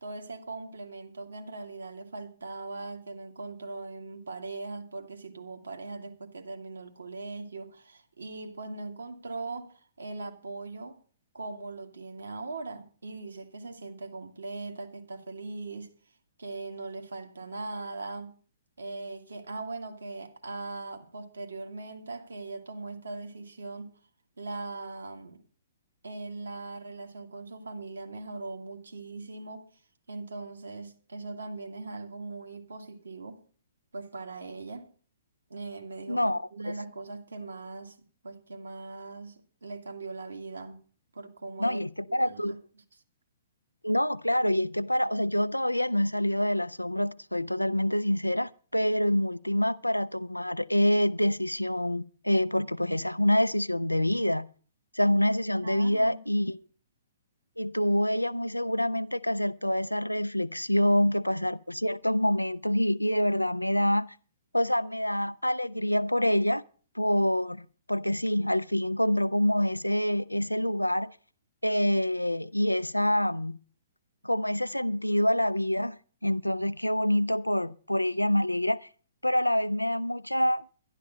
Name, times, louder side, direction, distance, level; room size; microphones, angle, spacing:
voice 1, 0.0-11.0 11.3-15.9 16.4-18.3 18.8-23.9 24.4-25.4 26.0-29.7 30.1-33.4 33.9-34.9 35.5-38.0 38.2-40.8 41.1-41.8 42.1-42.6 55.6-56.2, right 3 dB, 70° right, 2.1 m, -40 dB
voice 2, 36.1-36.8 41.6-42.5 43.8-54.5 54.9-56.6 57.6-64.1 64.5-66.6 66.9-71.1 71.6-73.6 74.2-78.9 79.2-80.7, left 1 dB, 90° left, 0.5 m, -26 dB
11.5 x 11.5 x 5.5 m
figure-of-eight pair, 120°, 0 cm